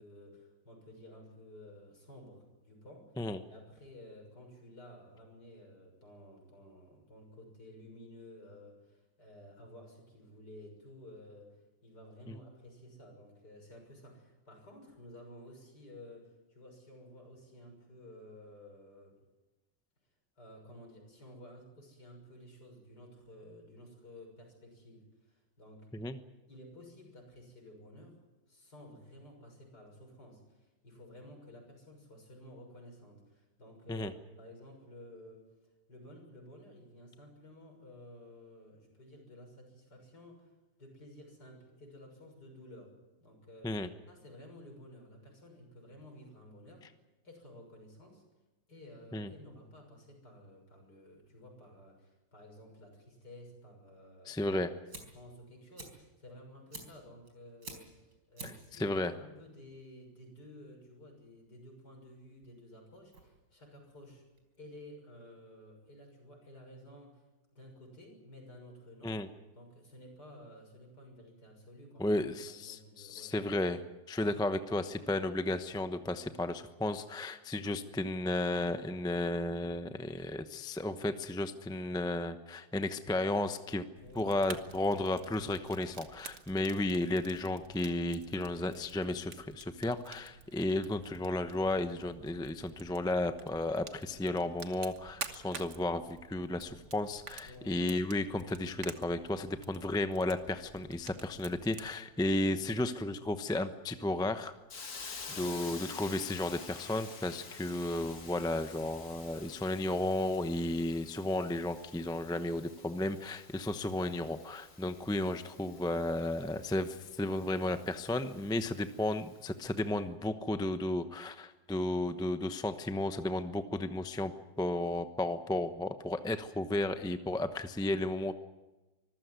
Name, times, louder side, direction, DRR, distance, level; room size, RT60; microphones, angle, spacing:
voice 1, 0.0-3.1 3.5-19.2 20.4-25.9 26.5-28.2 28.5-35.4 35.9-40.5 40.8-42.9 43.2-43.8 44.1-46.8 47.2-48.2 48.7-54.5 55.1-64.3 64.6-67.2 67.6-69.2 69.5-72.2 72.5-73.4 84.0-85.0 97.4-97.8 105.3-105.7, left 1 dB, 60° left, 2 dB, 7.0 m, -53 dB
voice 2, 54.3-54.7 58.4-59.1 69.0-69.3 72.0-73.8 74.1-83.9 84.2-104.5 105.0-124.3 124.6-128.3, left 1 dB, 5° left, 9 dB, 0.6 m, -33 dB
Fire, 54.8-64.9, right 3 dB, 85° right, 4.9 m, -53 dB
Fire 2, 84.0-101.9, right 5 dB, 45° right, 1.5 m, -50 dB
Hiss, 104.7-119.5, left 4 dB, 45° left, 2.2 m, -50 dB
25.0 x 15.0 x 9.5 m, 1.1 s
omnidirectional pair, 1.9 m